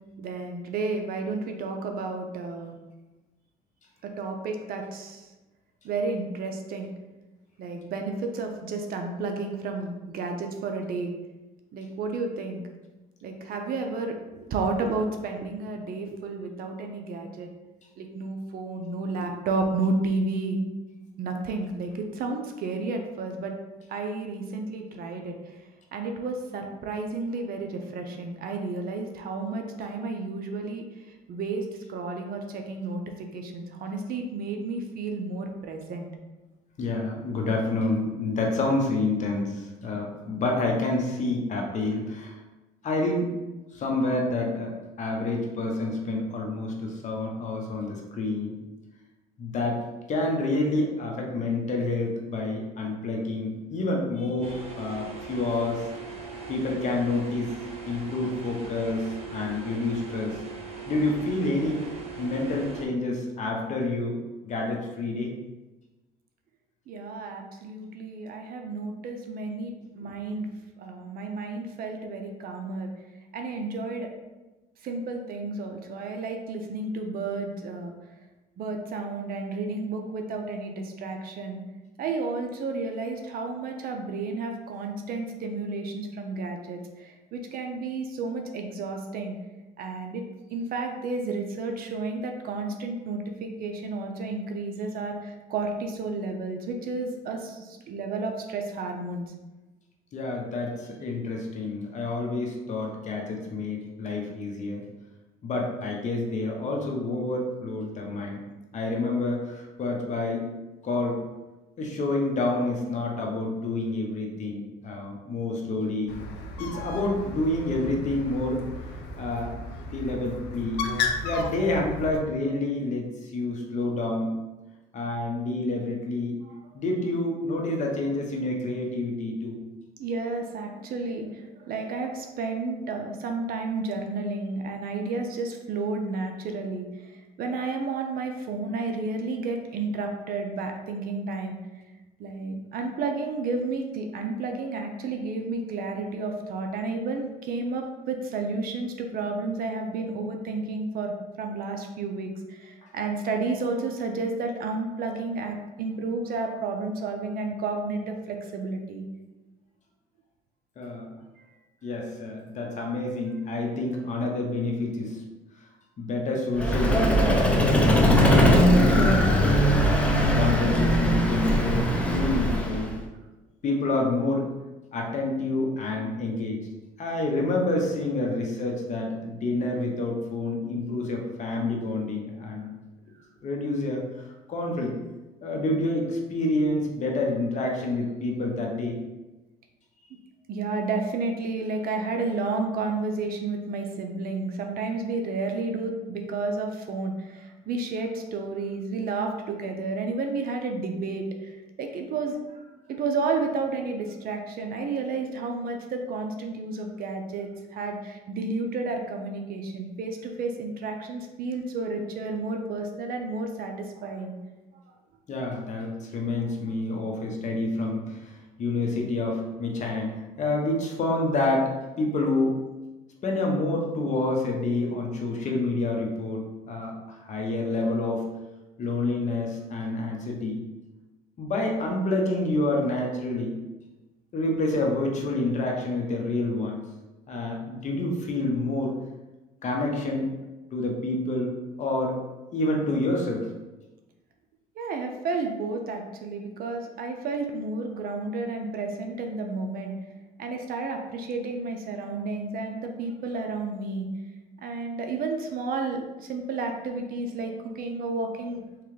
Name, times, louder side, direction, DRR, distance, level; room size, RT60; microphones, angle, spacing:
voice 1, 0.2-2.8 4.0-5.3 5.8-6.9 7.6-11.1 11.7-12.7 13.2-17.5 18.0-20.7 21.2-23.5 23.9-25.3 25.9-30.8 31.3-36.1 54.4-54.5 66.9-70.5 70.8-72.9 73.3-74.1 74.8-77.9 78.6-81.6 82.0-89.4 89.8-90.2 90.5-99.3 126.4-126.5 130.0-141.6 142.2-159.0 190.5-214.4 244.8-249.9 250.4-254.1 254.6-258.6, right 3 dB, 60° right, 4 dB, 0.6 m, -31 dB
voice 2, 36.8-42.4 42.8-43.3 43.7-48.6 49.4-49.8 50.1-55.9 56.5-57.5 57.9-60.4 60.9-61.8 62.2-64.2 64.4-65.3 100.1-104.8 105.4-108.4 108.7-110.4 110.8-111.2 111.8-116.2 116.6-118.6 119.2-119.5 119.9-120.8 121.2-124.3 124.9-126.4 126.7-129.6 160.8-161.1 161.8-165.2 166.0-169.7 170.3-173.0 173.6-174.5 174.9-176.6 177.0-182.7 183.4-185.0 185.4-189.0 215.3-222.6 223.2-228.3 228.8-230.6 231.4-233.6 234.3-236.8 237.3-238.9 239.6-240.3 240.7-242.2 242.5-243.5, left 2 dB, 45° left, 1 dB, 0.9 m, -28 dB
sound 1, 54.4-62.9, right 4 dB, 35° right, 1.0 m, -40 dB
Bird, 116.1-122.2, left 4 dB, 80° left, 0.6 m, -34 dB
Vehicle, 166.6-173.0, equal, 5° left, 0.5 m, -20 dB
3.7 x 3.1 x 3.2 m, 1.1 s
cardioid pair, 110°, 17 cm